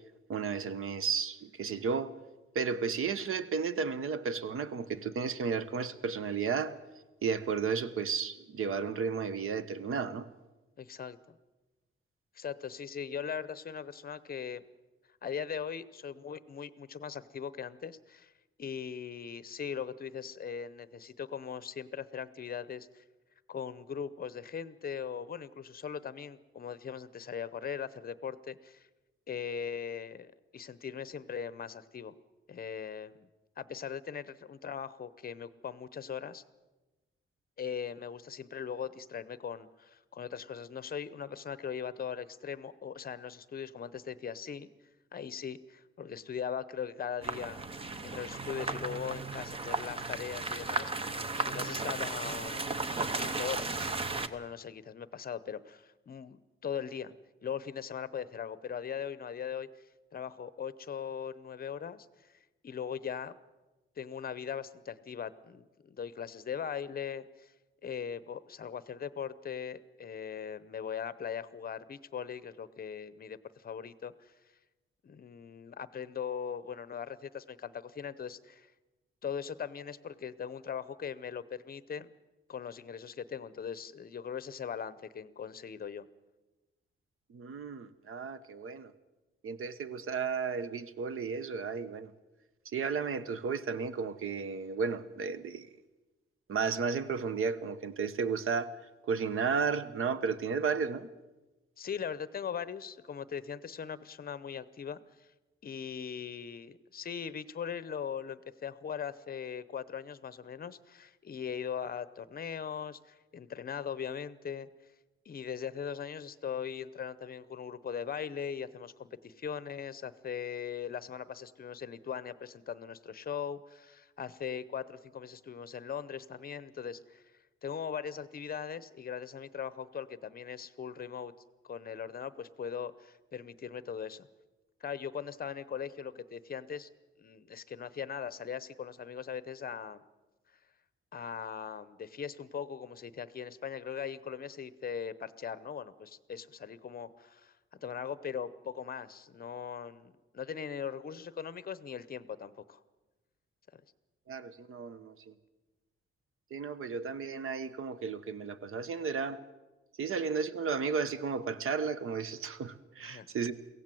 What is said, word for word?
una vez al mes, qué sé yo. Pero pues sí, eso depende también de la persona, como que tú tienes que mirar cómo es tu personalidad y de acuerdo a eso, pues llevar un ritmo de vida determinado, ¿no? Exacto, exacto, sí, sí. Yo la verdad soy una persona que a día de hoy soy muy, muy, mucho más activo que antes. Y sí, lo que tú dices, eh, necesito como siempre hacer actividades con grupos de gente o bueno, incluso solo también, como decíamos antes, salir a correr, hacer deporte eh, y sentirme siempre más activo. Eh, a pesar de tener un trabajo que me ocupa muchas horas, eh, me gusta siempre luego distraerme con, con otras cosas. No soy una persona que lo lleva todo al extremo, o, o sea, en los estudios, como antes te decía, sí, ahí sí, porque estudiaba creo que cada día en los estudios y luego en casa hacer las tareas y demás, quizás estaba cinco horas. Bueno, no sé, quizás me he pasado, pero mm, todo el día. Y luego el fin de semana puede hacer algo, pero a día de hoy no, a día de hoy trabajo ocho nueve horas y luego ya tengo una vida bastante activa. Doy clases de baile, eh, salgo a hacer deporte, eh, me voy a la playa a jugar beach volley, que es lo que mi deporte favorito. Mm, aprendo, bueno, nuevas recetas, me encanta cocinar, entonces todo eso también es porque tengo un trabajo que me lo permite con los ingresos que tengo. Entonces yo creo que es ese balance que he conseguido yo. Mm, ah, qué bueno. Y entonces te gusta el beach volley y eso, ay, bueno. Sí, háblame de tus hobbies también, como que, bueno, de, de más, más en profundidad, como que entonces te gusta cocinar, ¿no? Pero tienes varios, ¿no? Sí, la verdad tengo varios. Como te decía antes, soy una persona muy activa y sí, beach volley lo, lo empecé a jugar hace cuatro años más o menos y he ido a torneos, he entrenado obviamente y desde hace dos años estoy entrenando también con un grupo de baile y hacemos competiciones. Hace la semana pasada estuvimos en Lituania presentando nuestro show, hace cuatro o cinco meses estuvimos en Londres también, entonces tengo varias actividades y gracias a mi trabajo actual, que también es full remote con el ordenador, pues puedo permitirme todo eso. Claro, yo cuando estaba en el colegio, lo que te decía antes, es que no hacía nada, salía así con los amigos a veces a, a, de fiesta un poco, como se dice aquí en España, creo que ahí en Colombia se dice parchear, ¿no? Bueno, pues eso, salir como a tomar algo, pero poco más. No, no tenía ni los recursos económicos ni el tiempo tampoco, ¿sabes? Claro, sí, no, no, no, sí. Sí, no, pues yo también ahí como que lo que me la pasaba haciendo era, sí, saliendo así con los amigos, así como para charla, como dices tú. Sí, sí.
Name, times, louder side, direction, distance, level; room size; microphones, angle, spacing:
voice 1, 0.3-2.1 2.5-6.8 7.2-10.3 87.3-88.9 89.4-92.1 92.7-95.7 96.5-98.7 99.1-101.1 154.3-155.1 156.5-159.4 160.0-163.6, right 5 dB, 85° right, 1.0 m, -33 dB
voice 2, 10.8-11.4 12.3-14.6 15.2-18.3 18.6-23.0 23.5-28.9 29.3-32.1 32.5-33.3 33.6-36.4 37.6-44.7 45.1-47.6 48.0-51.1 51.4-53.9 54.2-57.1 57.4-59.7 60.1-62.3 62.6-63.4 64.0-67.5 67.8-74.3 75.0-78.7 79.2-82.1 82.5-86.1 101.8-105.3 105.6-114.7 115.2-127.2 127.6-131.3 131.6-134.3 134.8-136.9 137.2-140.0 141.1-147.5 147.8-152.8 153.7-153.8 163.0-163.3, left 7 dB, 45° left, 0.8 m, -40 dB
sound 1, 47.2-54.3, right 3 dB, 25° right, 0.8 m, -35 dB
22.5 x 16.5 x 7.7 m
wide cardioid pair, 170°, 21 cm